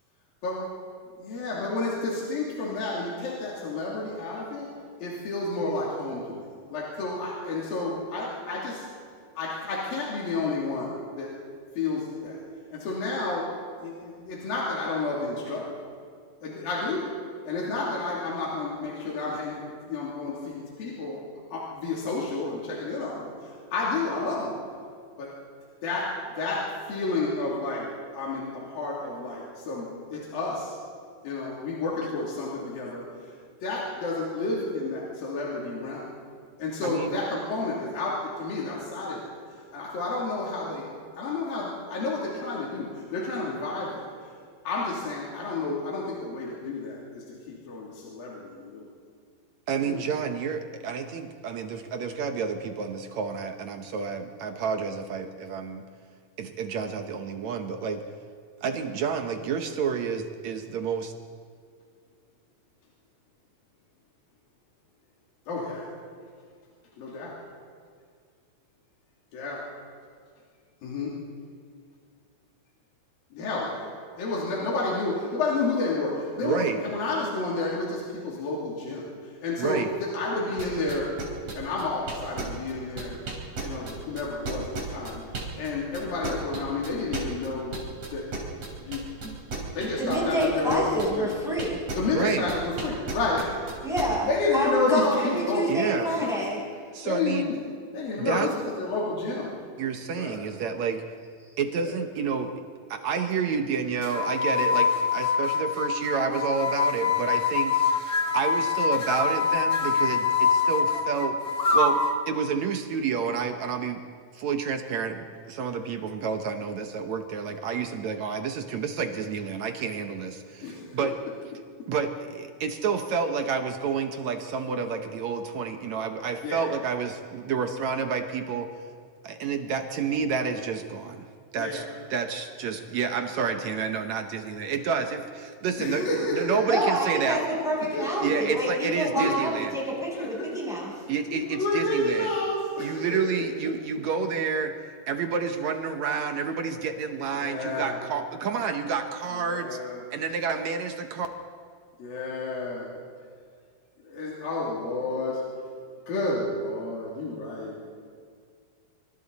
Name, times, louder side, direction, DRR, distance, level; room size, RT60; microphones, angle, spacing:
voice 1, 1.2-4.7 5.0-8.8 9.4-11.3 11.8-12.4 12.7-13.4 13.8-15.8 16.4-17.1 17.5-21.2 21.5-24.5 25.2-25.3 25.8-26.0 26.4-26.6 26.9-27.9 28.1-30.7 31.2-33.0 33.6-36.1 36.6-39.3 39.7-40.9 41.2-44.1 44.6-48.9 49.8-50.0 65.5-65.8 67.0-67.4 69.3-69.6 70.8-71.1 73.3-73.9 74.2-79.1 79.4-81.1 81.5-83.2 83.6-85.2 85.6-87.8 88.1-88.3 88.8-89.0 89.7-91.3 91.9-93.6 94.3-95.6 96.1-96.4 97.0-97.5 97.9-98.5 98.8-99.5 100.2-100.4 101.8-101.9 120.6-121.0 126.4-126.7 131.6-131.9 135.8-136.6 137.9-138.1 139.2-139.3 140.1-140.5 141.3-143.3 147.3-148.0 149.3-150.0 152.0-152.9 154.0-155.4 156.1-157.7, left 3 dB, 75° left, -5 dB, 4.8 m, -30 dB
voice 2, 36.8-37.2 49.7-55.8 56.4-58.0 58.6-61.1 76.4-76.8 79.6-79.9 92.1-92.5 95.7-96.2 96.9-97.5 98.2-98.5 99.8-101.0 101.6-102.5 102.9-107.8 108.3-111.4 111.7-114.0 114.3-121.1 121.9-128.7 129.2-131.2 131.5-131.8 132.1-137.4 138.2-139.8 141.1-142.3 142.8-144.7 145.1-149.8 150.1-151.3, right 6 dB, 65° right, 6 dB, 1.9 m, -29 dB
sound 1, 80.6-85.7 85.9-92.2 92.5-94.0, right 3 dB, 45° right, 4.6 m, -34 dB
voice 3, 89.8-91.8 93.8-96.6 136.7-140.9 143.1-143.2, equal, ahead, -5 dB, 7.2 m, -28 dB
sound 2, 104.0-112.2, left 5 dB, 30° left, 1.5 m, -24 dB
25.0 x 24.5 x 4.2 m, 2.1 s
omnidirectional pair, 4.1 m